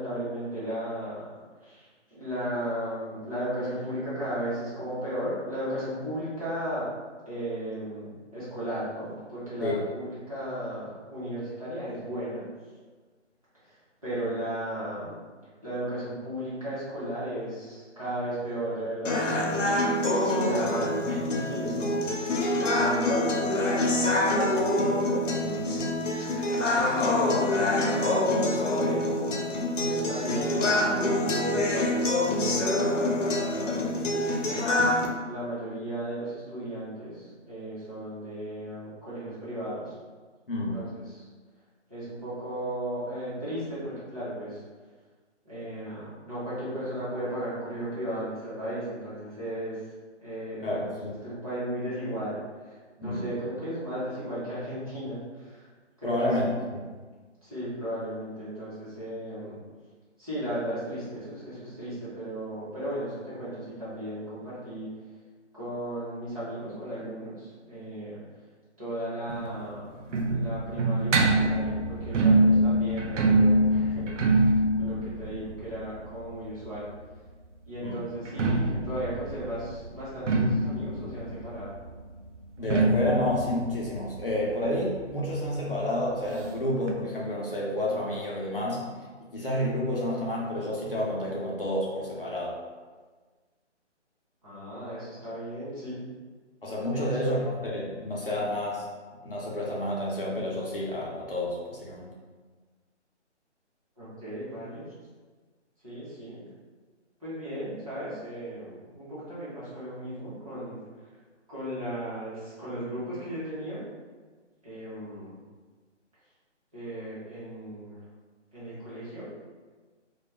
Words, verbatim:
lamentablemente la, la, la educación pública cada vez es como peor. La educación pública em, escolar, ¿no? Porque la Sí, pública universitaria es buena, pero la, la educación pública escolar es cada vez peor, de verdad. Es, es una mala. Listo. Está bien. La mayoría de los estudiantes eh, son de um, colegios privados, Mm, entonces es un poco eh, triste porque, claro, pues eh, no cualquier persona puede pagar un colegio privado en este país, entonces es, eh, claro, sí. este es un país muy desigual. No sé, Mm, creo que es más desigual que Argentina, creo que sí, probablemente, sí. sí, probablemente. Entonces, em, sí, la verdad es triste, eso es, eso es triste, pero, pero bueno, eso te cuento, sí, también compartí con mis amigos, con algunos, eh, toda la, la primaria y secundaria, porque igual pues también recuerdo lo que te digo que era como muy usual. Y Mm. entonces sí, todavía conservas bastantes de esos amigos o se han separado. De la escuela no, sí, muchísimos. Eh, por ahí muchos se han separado, o sea, grupos, por ejemplo, no sé, cuatro amigos y demás. Y quizás el grupo ya no está más, pero yo sí tengo contacto con todos por separado. Ah, eso está bien, sí. O sea, muchos de ellos Eso, eh, no se dan más, no se prestan más atención, pero yo sí a, a todos, básicamente. ok, vale. Sí, sí. Pues bien, ¿sabes? Eh, un poco también pasó lo mismo con, con las, con los grupos que yo tenía. em, eh, en, en el colegio.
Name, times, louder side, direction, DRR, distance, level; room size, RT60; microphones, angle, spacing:
voice 1, 0.0-6.9 7.3-12.5 13.5-13.8 14.0-15.1 15.6-19.7 20.4-22.0 22.7-24.1 24.5-26.0 26.7-29.2 29.8-34.6 35.2-39.9 40.7-41.3 41.9-44.6 45.4-49.9 50.2-50.9 51.2-55.7 56.0-56.4 57.4-59.6 60.2-64.9 65.5-68.2 68.8-69.9 70.3-74.5 74.8-76.9 77.6-81.8 94.4-96.0 96.9-97.5 104.0-104.8 105.8-106.4 107.2-110.8 111.5-113.9 114.6-115.4 116.7-118.0 118.5-119.3, right 1 dB, 30° right, -12 dB, 0.9 m, -35 dB
sound 1, 19.1-35.1, left 1 dB, 85° left, 0.6 m, -26 dB
voice 2, 40.5-40.8 50.6-51.1 53.0-53.2 56.0-56.9 77.8-78.0 82.6-88.9 89.3-92.6 96.6-98.9 99.2-102.1, left 1 dB, 50° left, -5 dB, 0.5 m, -30 dB
sound 2, 69.3-77.0 78.1-85.5 85.8-85.9 86.1-86.2 86.9-87.0, right 1 dB, 85° right, 0.5 m, -25 dB
2.2 x 2.0 x 3.1 m, 1.4 s
hypercardioid pair, 180°, 36 cm